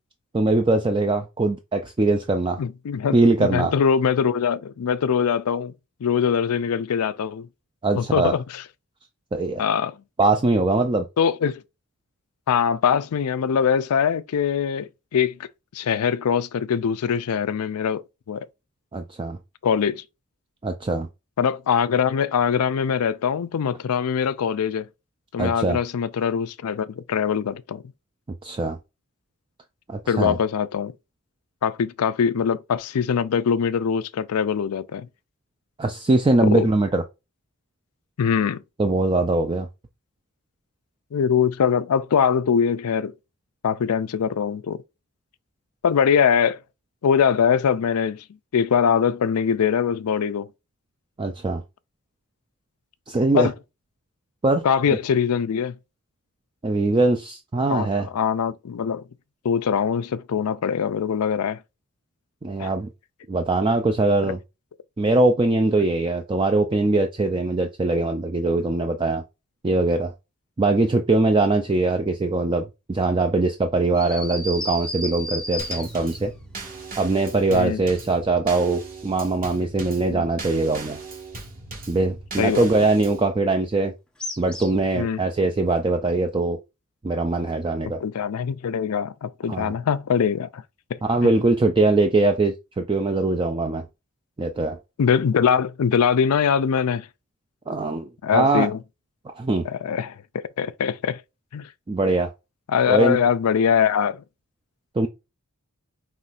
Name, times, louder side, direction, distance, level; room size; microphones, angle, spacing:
voice 1, 0.3-2.6 3.1-3.7 7.8-8.3 9.3-9.6 10.2-11.1 18.9-19.4 20.6-21.1 25.4-25.8 28.4-28.8 29.9-30.4 35.8-37.0 38.8-39.7 51.2-51.6 53.1-53.5 54.4-54.6 56.6-58.1 62.4-62.9 63.3-64.4 65.0-69.2 69.6-70.1 70.6-76.3 77.0-81.0 81.9-83.9 84.4-86.6 87.0-88.0 89.5-89.7 91.0-93.9 94.4-94.8 97.7-98.7 99.3-99.7 101.9-102.3 102.9-103.2 105.0-105.1, right 2 dB, 20° right, 0.4 m, -22 dB
voice 2, 2.6-5.7 6.0-7.5 7.9-8.6 9.6-10.0 11.2-11.6 12.5-18.0 18.3-18.5 19.6-20.0 21.4-24.9 25.3-27.8 30.1-30.9 31.6-35.1 36.4-36.7 38.2-38.6 41.1-43.1 43.6-44.8 45.8-46.6 47.0-48.2 48.5-50.5 53.3-53.5 54.6-55.8 57.7-59.0 59.4-61.6 62.6-62.7 77.5-77.8 80.1-80.3 82.4-82.7 85.0-85.2 88.0-90.6 90.9-91.0 95.0-97.1 98.2-98.8 99.6-101.2 101.5-101.7 102.7-104.2, left 7 dB, 75° left, 0.4 m, -22 dB
sound 1, 74.0-76.2 84.2-84.9, left 1 dB, 5° left, 0.8 m, -32 dB
Drum kit / Snare drum / Bass drum, 75.6-83.3, right 3 dB, 40° right, 1.6 m, -39 dB
5.6 x 3.1 x 2.5 m
head